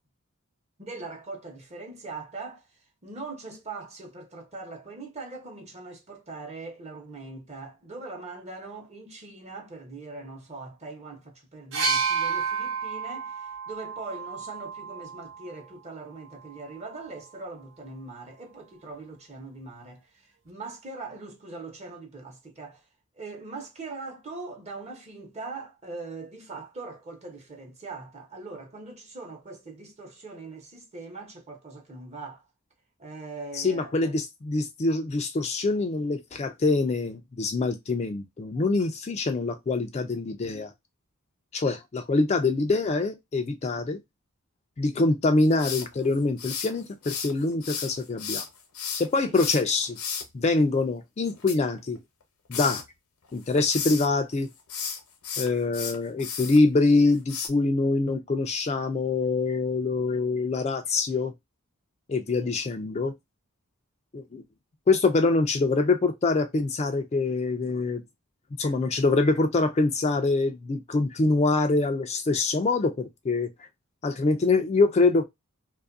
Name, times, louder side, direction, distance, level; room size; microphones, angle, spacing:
voice 1, 0.8-22.9 23.1-32.4 33.0-34.2 49.2-49.4, right 3 dB, 30° right, 0.8 m, -41 dB
sound 1, 11.7-15.5 16.6-16.7, right 5 dB, 60° right, 0.6 m, -30 dB
voice 2, 33.6-40.7 41.5-44.0 44.8-48.4 48.9-50.0 50.3-52.0 52.5-52.8 53.3-54.5 55.4-61.3 62.1-63.1 64.1-64.4 64.9-68.0 68.6-73.5 74.0-75.2, left 3 dB, 30° left, 0.3 m, -24 dB
fietspomp studio, 45.6-47.3 47.6-50.3 51.3-52.2 52.5-52.8 53.3-54.1 54.6-56.6 57.3-57.5, left 6 dB, 90° left, 0.8 m, -33 dB
2.6 x 2.4 x 2.5 m
head